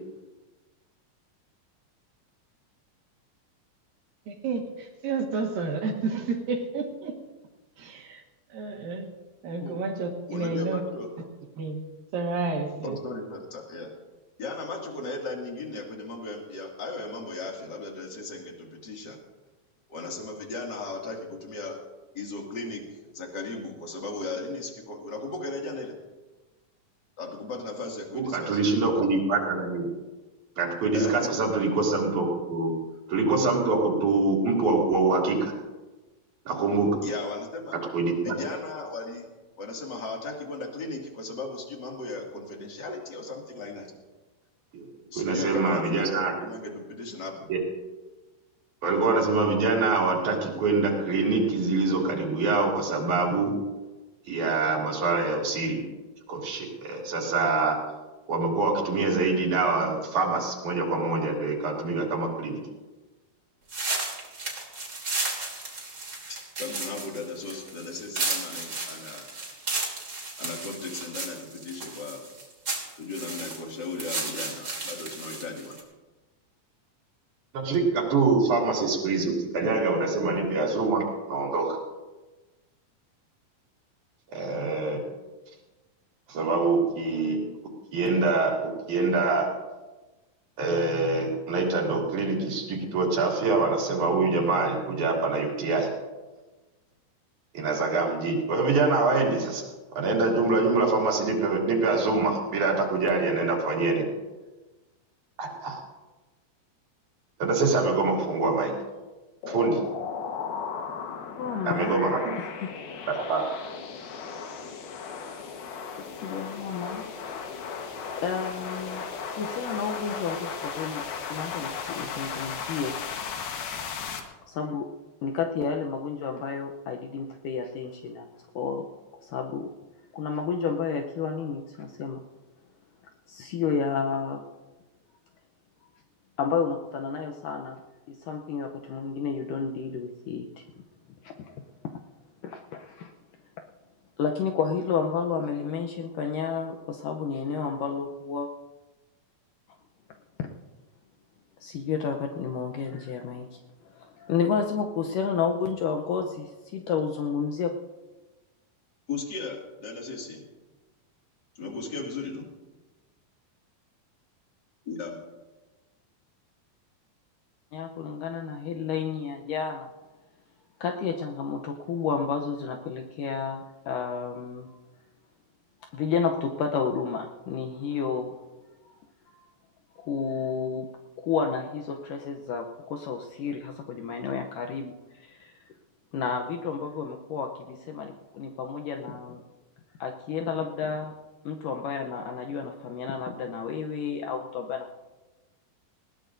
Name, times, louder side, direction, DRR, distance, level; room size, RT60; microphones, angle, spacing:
voice 1, 4.3-4.6 5.0-7.1 7.8-8.2 8.5-9.1 9.4-10.8 11.6-11.8 12.1-13.0, right 4 dB, 75° right, 1 dB, 3.4 m, -30 dB
voice 2, 10.3-11.1 12.8-13.9 14.4-19.2 19.9-21.8 22.1-26.0 27.2-28.6 30.9-31.1 37.0-37.7 38.2-39.3 39.6-43.9 45.1-47.5 66.3-69.3 70.4-72.3 72.9-75.8 159.1-160.4 161.6-162.5 164.9-165.2, left 3 dB, 35° left, 0 dB, 2.5 m, -36 dB
voice 3, 28.1-29.9 30.6-32.7 33.1-35.5 36.5-37.0 37.9-38.4 44.7-44.9 45.2-46.3 47.5-47.6 48.8-53.5 54.3-55.8 56.3-57.8 58.3-62.6 77.5-81.8 84.3-85.0 86.3-87.4 87.9-89.5 90.6-95.9 97.5-99.6 99.9-104.1 105.4-105.8 107.4-108.8 109.5-109.8 111.7-112.4 113.1-113.4, right 3 dB, 60° right, -1 dB, 4.2 m, -25 dB
sound 1, 63.7-75.8, right 3 dB, 30° right, 3.3 m, -34 dB
sound 2, 109.4-124.2, left 6 dB, 90° left, 3.3 m, -36 dB
voice 4, 111.4-111.9 112.4-112.7 116.0-117.1 118.2-121.0 121.3-122.9 124.5-124.9 125.2-128.3 128.6-128.9 129.2-129.7 130.1-132.2 133.3-134.4 136.4-137.8 138.1-140.6 141.2-141.6 142.4-143.1 144.2-148.5 150.4-150.5 151.6-153.6 153.8-157.7 167.7-169.9 170.8-174.7 175.9-178.3 179.3-179.4 180.0-180.9 181.2-185.5 186.1-189.4 190.0-191.1 191.5-194.9, left 6 dB, 75° left, 3 dB, 2.2 m, -31 dB
20.5 x 18.0 x 2.6 m, 1.2 s
omnidirectional pair, 4.1 m